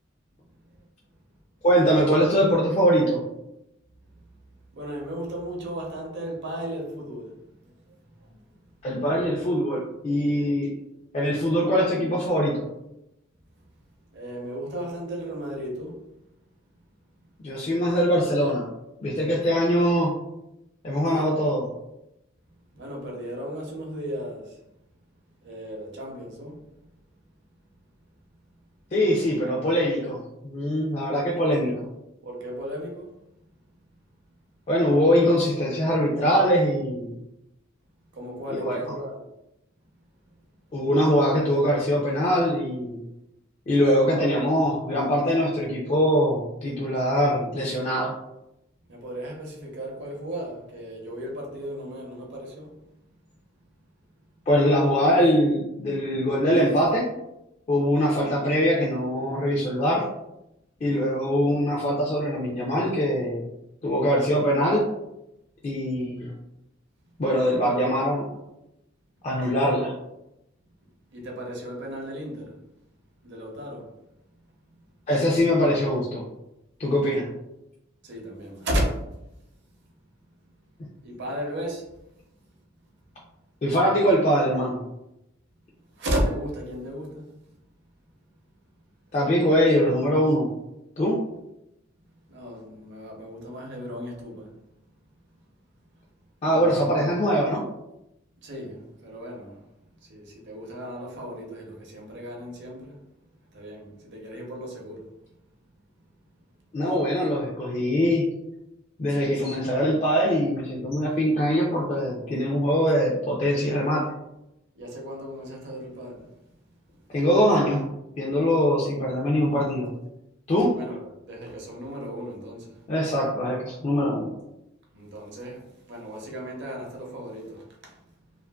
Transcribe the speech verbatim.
Cuéntame, ¿cuál es tu deporte favorito? Bueno, a mí me gusta mucho bastante el pádel y el fútbol. El pádel y el fútbol. Y en el fútbol, ¿cuál es tu equipo favorito? Eh, me gusta bastante el Real Madrid, ¿tú? Yo soy más del Barcelona. Viste que este año hemos ganado todo. Bueno, perdieron hace unos días eh, la Champions, ¿no? Sí, sí, pero polémico. Mm, la verdad que polémico. ¿Por qué polémico? Bueno, hubo inconsistencias arbitrales y, ¿Cómo y cuáles? ¿Qué bueno, jugada? hubo una jugada que tuvo que haber sido penal y, y luego que teníamos gran parte de nuestro equipo titular lesionado. ¿Me podrías especificar cuál jugada? Que yo vi el partido y no me, no me pareció. Pues la jugada del, del gol del empate, hubo una falta previa que no revisó el V A R y luego hubo una falta sobre Lamine Yamal que tuvo que haber sido penal y bueno, del V A R llamaron a anularla. ¿Y te pareció el penal del Inter? ¿De Lautaro? Ese sí me pareció justo. ¿Tú qué opinas? Sí, también. ¿Y pádel ves? Soy fanático del pádel, hermano. ¿Te gusta? ¿Quién te gusta? Está pico ellos, el número uno. ¿Tú? No, me, me gusta más LeBron y Stupa. Ah, bueno, esa pareja es nueva, ¿no? Sí, pero bueno, si, si te gusta ganar los favoritos y los que siempre ganan siempre, está bien. Si te quieres ir por lo seguro. No, bueno, los escogí desde que comenzaron el pádel y me siento muy afín a ellos porque tienen un juego de potencia y remate. ¿Y hace cuánto comenzaste a ver el pádel? Tengo dos años viéndolo sin perderme ningún partido. ¿Tú? Bueno, desde que son número uno entonces. Exacto, es número uno. Entonces, bueno, básicamente ganaste los favoritos.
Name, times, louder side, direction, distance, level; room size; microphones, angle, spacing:
voice 1, 0.5-0.9 4.1-4.4 4.7-8.7 13.5-13.6 14.1-16.1 17.1-17.3 22.7-24.6 25.1-26.9 27.7-27.8 28.6-28.7 31.1-31.8 32.2-33.4 33.8-33.9 38.1-39.2 40.2-40.3 44.1-44.2 48.9-52.8 67.0-67.1 71.1-72.6 73.2-73.9 74.7-74.8 78.0-79.2 81.0-81.9 85.7-87.4 88.3-88.4 92.3-94.6 95.9-96.0 96.4-97.1 98.4-99.6 100.0-103.1 103.4-105.3 106.0-106.1 114.7-116.4 120.7-122.9 124.9-128.1, equal, 60° right, 0.7 m, -35 dB
voice 2, 1.6-3.2 8.8-10.7 11.1-12.7 17.4-18.7 19.0-20.1 20.8-21.7 28.9-31.7 34.7-37.2 38.5-38.8 40.7-43.0 43.7-48.1 54.5-57.1 57.7-60.0 60.8-63.5 63.8-64.8 65.6-66.3 67.2-68.3 69.2-69.9 75.1-76.2 76.8-77.3 83.6-84.8 89.1-90.5 91.0-91.2 96.4-97.6 106.7-108.3 109.0-114.1 117.1-117.8 118.2-119.9 120.5-120.7 122.9-124.3, equal, 35° left, 0.3 m, -22 dB
2.4 x 2.4 x 2.2 m
head